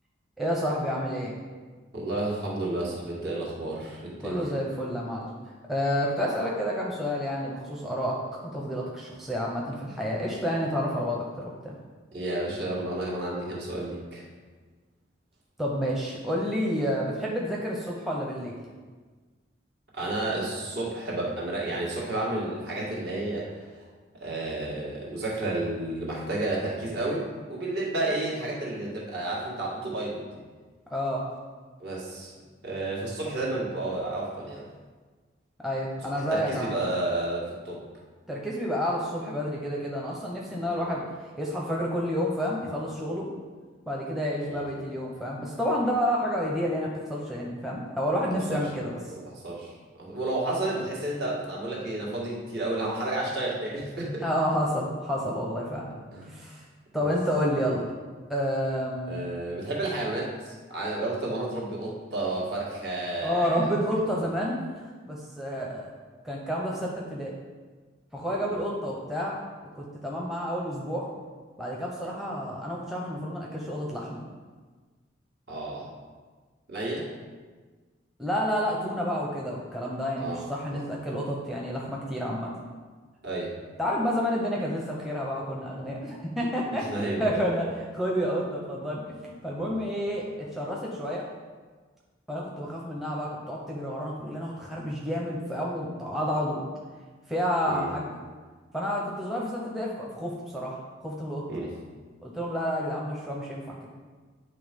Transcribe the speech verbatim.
ايه يا صاحبي عامل ايه؟ والله الحمد لله يا صاحبي، انت ايه الاخبار؟ إيه كله الدنيا؟ زي الفل يا معلم. آه كنت عايز اسالك كده كام سؤال يعني بخصوص ارائك وتفضيلاتك الشخصيه عامه في الحياه، قشطه يعني نتعرف على بعض اكتر وبتاع. يا باشا والله ما عندي كام سؤال ليك. طب ماشي، قول لي، آه، بتحب تذاكر الصبح ولا بالليل؟ انا الصبح ببقى مرا... يعني الصبح بعمل الحاجات اللي هي آه مذاكره اللي محتاجه تركيز قوي، وبالليل بقى ايه الحاجات اللي تبقى عارف انت على الاوتو بايلوت دي. اه. بس آه في الصبح دايما بيبقى افضل يعني. ايوه انا الصبح زيك التركيز بيبقى عامه. في التوب. التركيز بيبقى اعلى الصبح بدري، كده كده انا اصلا نفسي ان انا الواحد يصحى الفجر كل يوم، فاهم، يخلص شغله بعد كده يعيش بقى بقيه اليوم، فاهم، بس طبعا ده بقى حاجه ايديال يعني ما بتحصلش، يعني فاهم، هو الواحد ما نفسه يعمل كده بتحصلش ما بس. بتحصلش ولو حصلت بتحس ان انت انا بقول لك ايه، انا فاضي كتير قوي، انا هرجع اشتغل تاني. اه حصل حصل والله فعلا. طب انت بس قول لي يلا. أم... أه بتحب الحيوانات؟ يعني جربت مرة تربي قطة، فرخة؟ اه ربيت قطة زمان، بس آه، كان الكلام ده في ستة ابتدائي، فاخويا جاب القطة وبتاع وكنت تمام معاه أول أسبوع. بعد كده بصراحة أنا ما كنتش عارف إن المفروض ما ناكلش قطة لحمة. اه، نية؟ لا لا لا، تونة بقى وكده والكلام ده، يعني مش اه، صح إن أنت تاكل قطط يعني لحمة كتير عامة. ايوه. أنت عارف بقى زمان الدنيا كانت لسه بخيرها بقى، كنا أغنياء. ايوه. كنا خد يا قطة اتفضل. فالمهم إيه، اتشرست شوية، فانا كنت بخاف منها بقى، كنت تقعد تجري ورانا كلنا وتخربش جامد في اول اقعد اقعد فيها مم. حاجه. فانا كنت صغير في سته ابتدائي، فخفت بصراحه، خفت من القطه. مم. قلت لهم لا لا يا جدعان، مش مش هينفع كده.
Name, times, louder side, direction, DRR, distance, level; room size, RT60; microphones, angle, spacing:
voice 1, 0.4-1.4 4.2-5.3 5.7-11.7 15.6-18.6 30.9-31.3 35.6-36.8 38.3-41.0 41.4-43.3 43.9-49.0 54.2-55.9 56.3-56.6 56.9-57.9 58.3-59.3 63.2-65.9 66.2-67.3 68.1-69.4 69.7-71.1 71.6-74.2 78.2-82.5 83.8-91.3 92.3-96.6 97.3-98.2 98.7-101.4 102.2-103.9, equal, ahead, -4 dB, 0.7 m, -30 dB
voice 2, 1.9-4.4 12.1-14.2 19.9-23.5 24.2-30.3 31.8-32.3 32.6-34.6 36.1-37.8 40.6-40.8 44.5-44.7 48.5-48.6 49.4-49.7 50.0-54.3 56.1-56.4 57.0-57.1 59.1-63.7 68.3-68.5 75.5-75.9 76.7-77.1 80.2-80.4 80.7-80.9 83.2-83.5 86.7-87.7 89.5-89.7 97.7-97.9 101.5-101.7, right 2 dB, 55° right, -5 dB, 1.8 m, -31 dB
9.5 x 3.4 x 5.2 m, 1.4 s
head